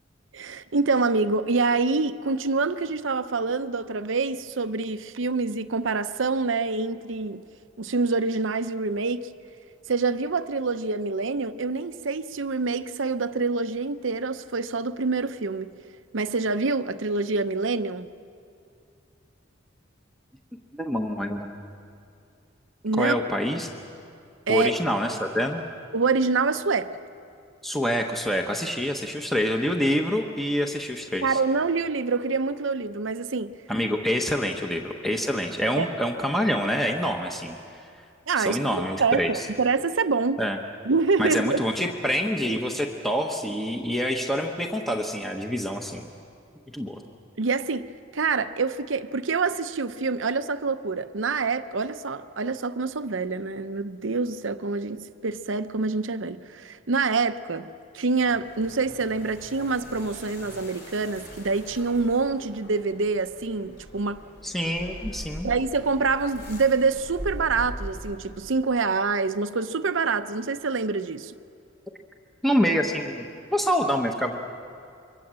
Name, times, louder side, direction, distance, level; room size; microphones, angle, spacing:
voice 1, 0.3-7.4 7.8-9.3 9.9-15.7 16.1-18.1 22.8-23.2 24.5-24.7 25.9-27.0 31.2-33.5 35.8-35.9 38.3-40.4 40.8-41.6 47.4-47.9 48.1-57.7 57.9-64.2 65.4-71.3, right 4 dB, 80° right, 0.8 m, -26 dB
voice 2, 20.7-21.5 23.0-23.7 24.5-25.6 27.6-31.4 33.7-37.6 38.4-39.5 40.4-40.6 41.2-46.1 46.7-47.0 64.4-65.5 72.4-74.4, equal, ahead, 1.0 m, -26 dB
sound 1, 58.1-68.5, equal, 60° left, 4.8 m, -41 dB
27.5 x 23.5 x 7.5 m
head